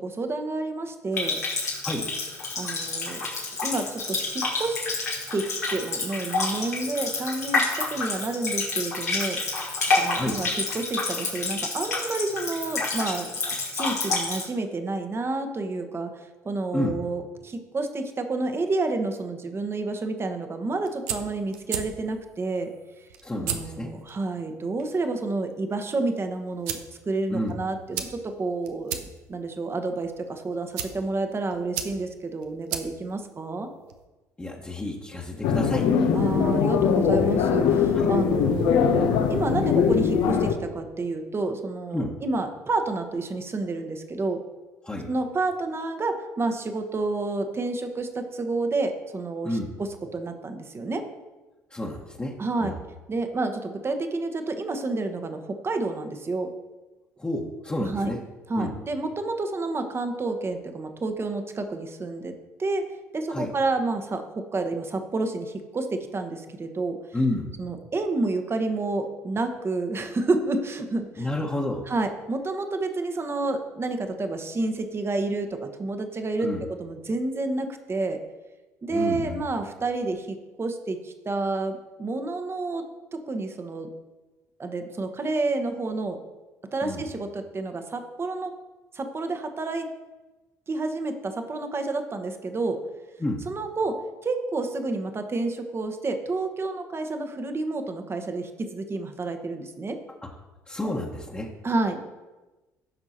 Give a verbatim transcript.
ご相談がありまして、あの、はい。今ちょっと引っ越してきて、もうにねんぐらい、さんねん近くにはなるんですけれども、あの、はい。今引っ越してきた場所で、なんかあんまりその、まあ、地域に馴染めてないなというか、こうん。の、引っ越してきたこのエリアでのその自分の居場所みたいなのが、まだちょっとあまり見つけられてなくて、あそうなんですの、ね。はい、どうすればその居場所みたいなものを作れるのかうん。なっていうのをちょっとこう、なんでしょう、アドバイスというか相談させてもらえたら嬉しいんですけど、お願いできますか？いや、ぜひ聞かせてください。ああ、ありがとうございます。あの、今なんでここに引っ越してきたかっていうと、その、うん。今パートナーと一緒に住んでるんですけど、はい。そのパートナーが、まあ、仕事を転職した都合で、その、引っうん。越すことになったんですよね。そうなんですね。うん。はい。で、まあ、ちょっと具体的に言っちゃうと、今住んでるのが、あの、北海道なんですよ。ほう、そうなんではい。すね。うはい。ん。で、もともとその、まあ、関東圏っていうか、まあ、東京の近くに住んでて、で、そはい。こから、まあ、さ北海道、今札幌市に引っ越してきたんですけれど、うん。その、縁もゆかりもなくなるほど。はい。もともと別にその、何か例えば親戚がいるとか、友達がいるってこうん。とも全然なくて、うんうで、ん。まあ、ふたりで引っ越してきたものの、特にその、あ、で、その彼の方の新しい仕うん。事っていうのが札幌の札幌で働き始めた札幌の会社だったんですけど、うん。その後、結構すぐにまた転職をして、東京の会社のフルリモートの会社で引き続き今働いてるんですね。あ、そうなんですね。はい。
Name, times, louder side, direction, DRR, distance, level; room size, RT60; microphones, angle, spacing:
voice 1, 0.0-1.4 2.6-3.2 3.6-4.8 5.3-9.4 9.9-13.3 13.7-22.7 23.4-26.8 27.1-29.0 29.3-33.7 36.1-44.4 45.1-51.0 52.4-52.7 53.1-56.5 57.8-58.1 58.5-62.3 62.6-62.9 63.1-67.0 67.6-71.3 71.9-76.5 76.8-78.2 78.8-82.8 83.1-83.9 84.6-86.2 86.7-88.5 88.9-89.9 90.7-92.8 93.4-94.0 94.2-100.0 101.6-102.0, right 3 dB, 30° right, 6 dB, 1.2 m, -29 dB
Water tap faucet, 1.1-14.4, left 3 dB, 85° left, 2.0 m, -28 dB
sound 1, 20.7-34.1, right 9 dB, 70° right, 0.8 m, -38 dB
voice 2, 23.2-23.9 27.3-27.6 34.4-35.9 37.9-38.1 41.9-42.1 44.8-45.1 49.4-49.7 51.7-52.3 52.6-52.8 57.2-58.2 58.5-58.7 63.3-63.5 67.1-67.5 71.2-71.8 76.4-76.6 78.9-79.4 86.8-87.0 93.2-93.4 100.7-101.5, left 1 dB, 15° left, -4 dB, 1.4 m, -30 dB
sound 2, 35.4-40.5, left 7 dB, 60° left, 0.8 m, -22 dB
15.0 x 6.0 x 2.9 m, 1.1 s
figure-of-eight pair, 55°, 9 cm